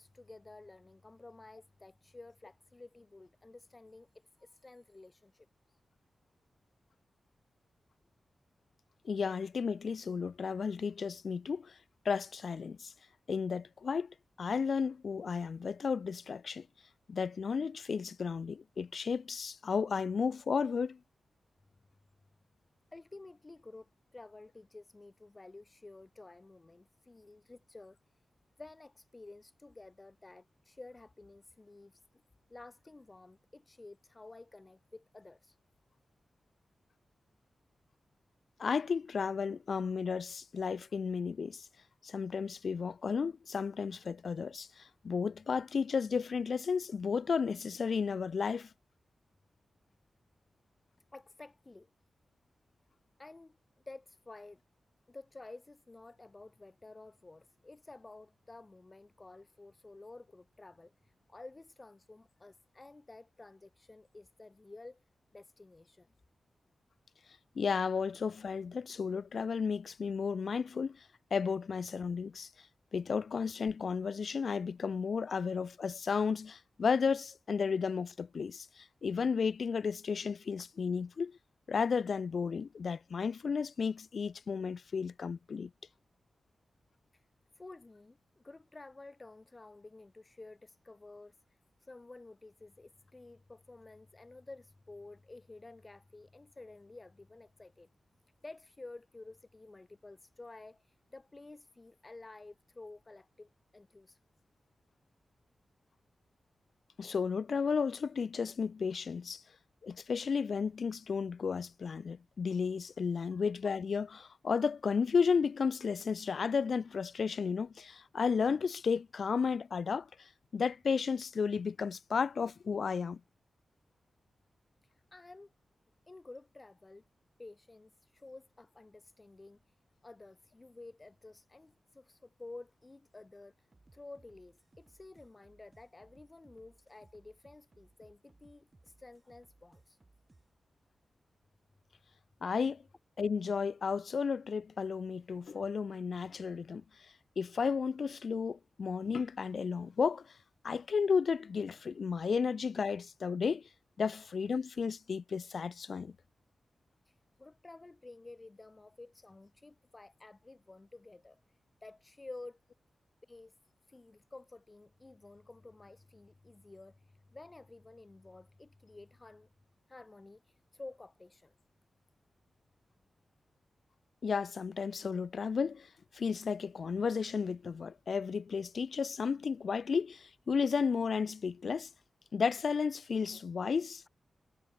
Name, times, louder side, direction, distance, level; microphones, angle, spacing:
voice 1, 0.0-5.8 22.9-28.2 28.6-32.2 32.5-35.6 51.1-51.9 53.2-53.6 53.9-54.6 55.1-65.0 65.3-66.1 87.1-87.3 87.5-97.9 98.4-104.2 113.3-113.4 124.8-125.5 126.1-127.0 127.4-129.8 130.0-140.0 157.0-162.6 163.2-163.5 163.9-169.5 169.9-171.5, left 2 dB, 25° left, 2.9 m, -52 dB
voice 2, 9.0-11.7 12.1-12.9 13.3-16.7 17.1-21.0 38.6-41.6 42.0-48.7 67.6-71.0 71.3-72.5 72.9-81.4 81.7-85.7 107.0-109.4 109.8-120.1 120.5-123.2 142.4-142.8 143.2-146.8 147.4-150.2 150.6-153.6 154.0-156.1 174.2-175.9 176.1-181.9 182.3-184.0, left 5 dB, 65° left, 0.5 m, -33 dB
sound 1, 133.7-140.5, right 2 dB, 25° right, 2.1 m, -64 dB
wide cardioid pair, 135°, 0 cm